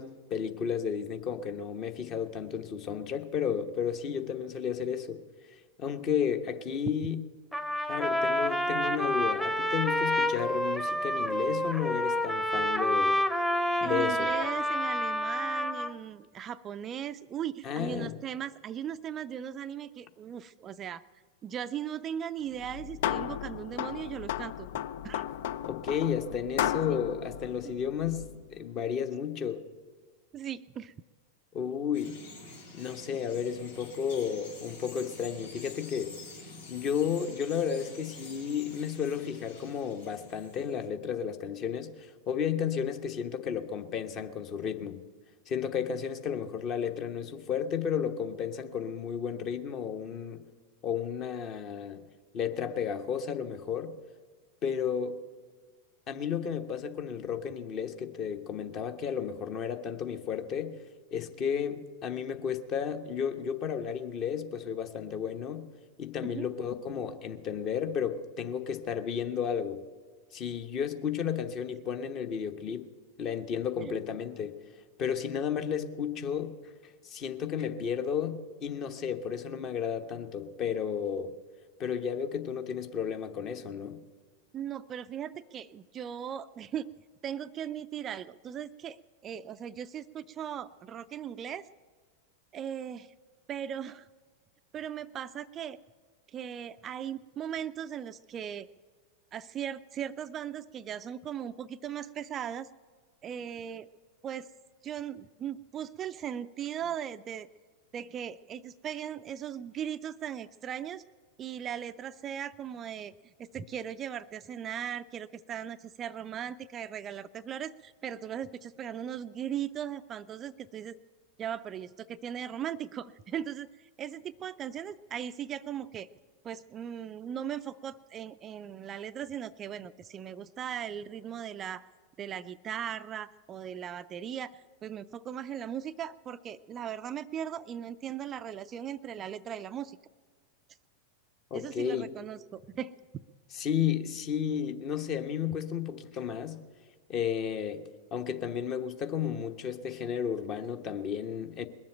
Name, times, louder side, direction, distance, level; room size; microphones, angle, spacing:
voice 1, 0.0-5.2 5.8-7.2 7.9-13.2 13.8-14.3 17.6-18.1 25.6-28.2 28.5-29.6 31.5-32.2 32.7-36.1 36.7-45.0 45.5-50.4 50.8-52.0 52.3-53.9 54.6-55.2 56.1-60.8 61.1-65.6 66.0-69.8 70.3-72.9 73.2-74.6 75.0-76.5 77.0-81.3 81.8-84.0 141.5-142.1 143.5-146.6 147.1-147.8 148.1-151.7, left 8 dB, 35° left, 1.1 m, -33 dB
Trumpet, 7.5-15.9, equal, 5° left, 0.8 m, -29 dB
voice 2, 13.8-21.0 21.4-24.7 25.0-25.2 30.3-30.9 66.2-66.5 73.8-73.9 84.5-86.9 87.2-89.0 89.2-91.7 92.5-93.1 93.5-94.1 94.7-95.8 96.3-98.7 99.3-102.7 103.2-103.9 104.2-104.5 104.8-107.5 107.9-111.0 111.4-120.9 121.4-126.1 126.4-131.9 132.2-140.0 141.5-142.9, right 9 dB, 25° right, 0.4 m, -38 dB
sound 1, 22.6-28.4, left 11 dB, 55° left, 0.4 m, -35 dB
Bird vocalization bird call bird song, 31.9-40.8, left 3 dB, 80° left, 5.2 m, -48 dB
21.0 x 7.5 x 9.0 m
figure-of-eight pair, 90°, 0 cm